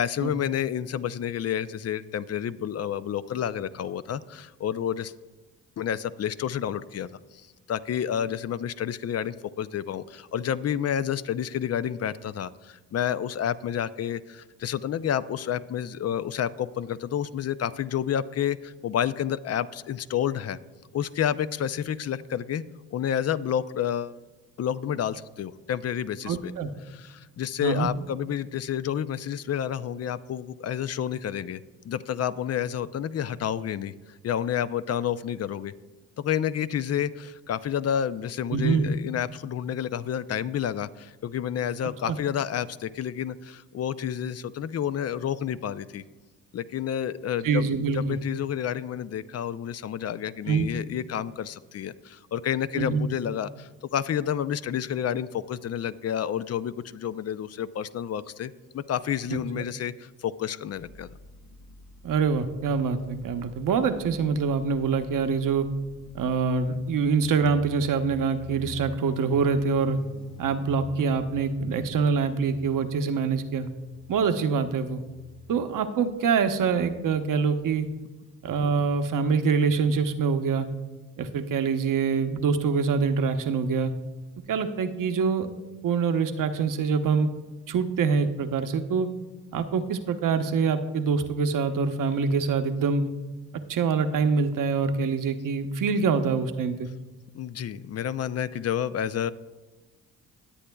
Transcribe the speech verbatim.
ऐसे में मैंने इनसे बचने के लिए जैसे टेम्परेरी बुल अ, ब्लॉकर ला के रखा हुआ था और वो जैसे मैंने ऐसा प्ले स्टोर से डाउनलोड किया था, ताकि अ, जैसे मैं अपनी स्टडीज़ के रिगार्डिंग फ़ोकस दे पाऊँ। और जब भी मैं एज़ अ स्टडीज़ के रिगार्डिंग बैठता था, मैं उस ऐप में जाके जैसे होता है ना कि आप उस ऐप में ज़ अ, उस ऐप को ओपन करते हो, तो उसमें से काफ़ी जो भी आपके मोबाइल के अंदर ऐप्स इंस्टॉल्ड है, उसके आप एक स्पेसिफ़िक सिलेक्ट करके उन्हें as a blocked a, blocked में डाल सकते हो टेम्परेरी बेसिस पे। अच्छा। जिससे हाँ, आप हाँ। कभी भी जैसे जो भी मैसेजेस वगैरह होंगे आपको वो एज़ अ शो नहीं करेंगे, जब तक आप उन्हें ऐसा होता है ना कि हटाओगे नहीं या उन्हें आप टर्न ऑफ नहीं करोगे। तो कहीं न कहीं ये चीज़ें काफ़ी ज़्यादा जैसे मुझे अ, इन हुँ। ऐप्स को ढूँढने के लिए काफ़ी ज़्यादा टाइम भी लगा, क्योंकि मैंने ऐज़ अ अच्छा। काफ़ी ज़्यादा ऐप्स देखी, लेकिन वो चीज़ें जैसे होता है ना कि वो उन्हें रोक नहीं पा रही थी। लेकिन अ, जी, जब जी, जब इन बिल्कुल। चीज़ों के रिगार्डिंग मैंने देखा और मुझे समझ आ गया कि नहीं ये ये हुँ। काम कर सकती है, और कहीं न कहीं हुँ, जब मुझे हुँ। लगा, तो काफ़ी ज़्यादा मैं अपनी स्टडीज़ के रिगार्डिंग फ़ोकस देने लग गया, और जो भी कुछ जो मेरे दूसरे पर्सनल वर्क्स थे, मैं काफ़ी ईज़िली उनमें अच्छा। जैसे फ़ोकस करने लग गया था। अरे वाह! क्या बात है, क्या बात है। बहुत अच्छे से मतलब आपने बोला कि यार ये जो अ, यू इंस्टाग्राम पे जैसे आपने कहा कि डिस्ट्रैक्ट होते हो रहे थे और ऐप ब्लॉक किया आपने, एक एक्सटर्नल ऐप लेके वो अच्छे से मैनेज किया। बहुत अच्छी बात है वो। तो आपको क्या ऐसा एक अ, कह लो कि अ, फैमिली के रिलेशनशिप्स में हो गया या फिर कह लीजिए दोस्तों के साथ इंटरैक्शन हो गया। तो क्या लगता है कि ये जो फ़ोन और डिस्ट्रैक्शन से जब हम छूटते हैं एक प्रकार से, तो आपको किस प्रकार से आपके दोस्तों के साथ और फैमिली के साथ एकदम अच्छे वाला टाइम मिलता है और कह लीजिए कि फ़ील क्या होता है उस टाइम पे? जी, मेरा मानना है कि जब आप एज़ अ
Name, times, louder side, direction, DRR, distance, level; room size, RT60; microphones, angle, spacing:
voice 1, 0.0-5.1 5.8-20.6 20.9-22.6 22.9-24.2 24.6-26.5 26.9-33.9 34.2-35.7 36.2-46.0 46.5-61.1 97.3-99.3, left 9 dB, 45° left, 15 dB, 0.5 m, -30 dB
voice 2, 26.3-26.7 27.6-27.9 38.5-38.9 42.1-42.2 47.4-48.2 50.5-50.7 52.7-53.1 59.3-59.4 62.0-65.7 66.1-70.0 70.4-73.7 74.1-75.0 75.5-77.9 78.4-80.7 81.2-83.9 84.5-85.5 85.8-87.3 87.7-89.1 89.5-93.1 93.7-96.9, right 5 dB, 60° right, 8 dB, 0.9 m, -25 dB
Motorcycle, 60.7-77.9, equal, 65° left, 2.0 m, -47 dB
20.0 x 8.5 x 2.3 m, 1.2 s
supercardioid pair, 55°, 37 cm